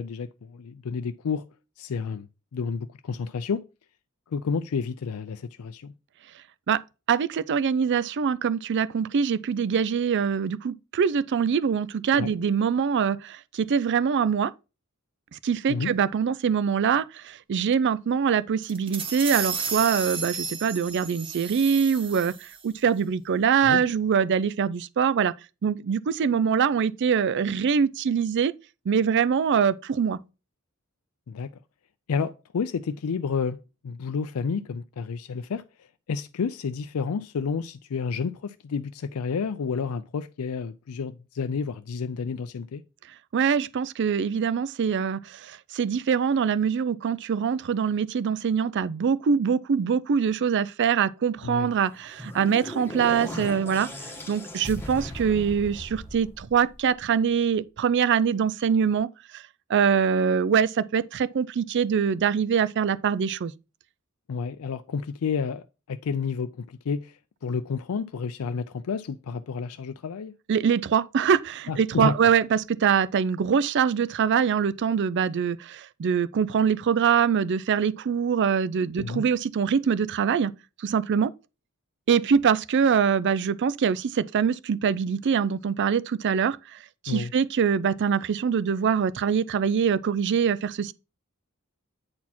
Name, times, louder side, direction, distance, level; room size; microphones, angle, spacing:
voice 1, 0.0-1.4 1.8-3.6 4.3-5.9 12.1-12.3 15.7-15.9 23.6-23.8 31.3-31.5 32.1-33.6 33.8-35.6 36.1-42.8 51.4-51.7 64.3-70.3 71.7-72.3 79.0-79.2 87.1-87.3, left 5 dB, 85° left, 0.4 m, -30 dB
voice 2, 7.1-14.5 15.3-25.3 25.6-28.5 28.9-30.2 43.3-59.1 59.3-59.4 59.7-63.5 70.5-80.5 80.8-81.3 82.1-90.9, right 7 dB, 55° right, 0.4 m, -24 dB
sound 1, 18.6-22.6, right 5 dB, 25° right, 1.0 m, -33 dB
sound 2, 51.8-57.1, left 1 dB, 10° left, 1.3 m, -38 dB
8.6 x 4.1 x 4.3 m
head